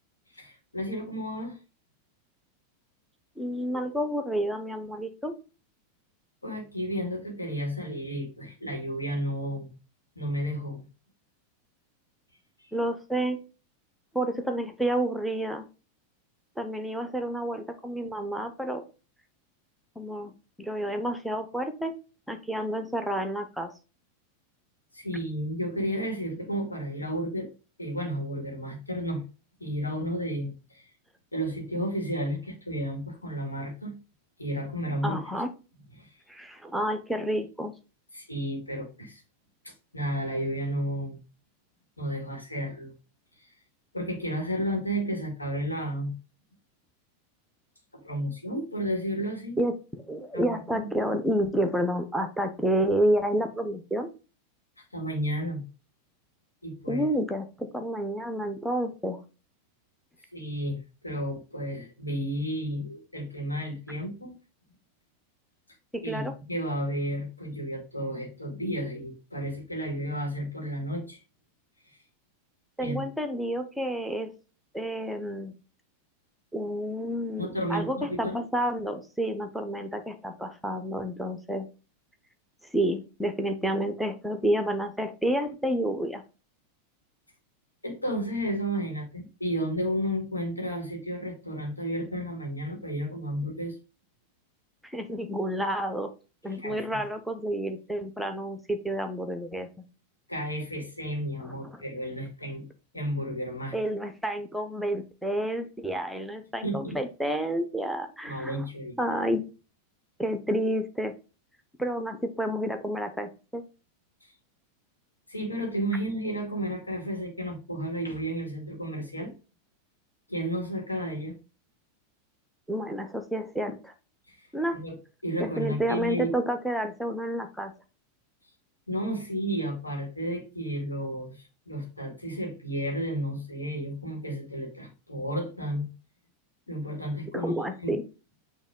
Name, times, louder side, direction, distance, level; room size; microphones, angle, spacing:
voice 1, 0.3-1.6 6.4-9.7 10.2-10.8 24.9-27.5 27.8-29.2 29.6-30.9 31.3-33.9 34.4-35.2 36.0-36.1 38.1-39.2 39.6-41.2 42.0-42.9 43.4-43.5 43.9-46.1 48.0-49.6 50.3-50.9 54.9-55.6 56.6-57.1 60.3-64.3 66.0-71.2 72.8-73.1 77.4-78.4 87.8-93.8 96.6-97.0 100.3-102.7 102.9-103.8 106.6-107.0 108.3-109.0 114.2-114.3 115.3-119.3 120.3-121.4 124.3-124.5 124.7-125.0 125.2-126.4 128.9-135.9 136.7-138.0, equal, 80° left, 2.0 m, -32 dB
voice 2, 3.4-5.3 12.7-13.4 14.1-15.6 16.6-18.8 20.0-20.3 20.6-21.9 22.3-23.7 35.0-35.5 36.3-37.7 49.6-49.7 50.1-54.1 56.9-59.2 65.9-66.3 72.8-74.3 74.7-75.5 76.5-81.7 82.7-86.2 94.8-96.1 96.4-99.9 101.4-101.8 103.7-108.7 109.0-109.4 110.2-111.1 111.8-113.6 122.7-123.9 124.5-124.8 125.4-127.7 137.3-138.0, right 1 dB, ahead, 0.8 m, -30 dB
8.6 x 3.0 x 3.7 m
figure-of-eight pair, 90°, 0 cm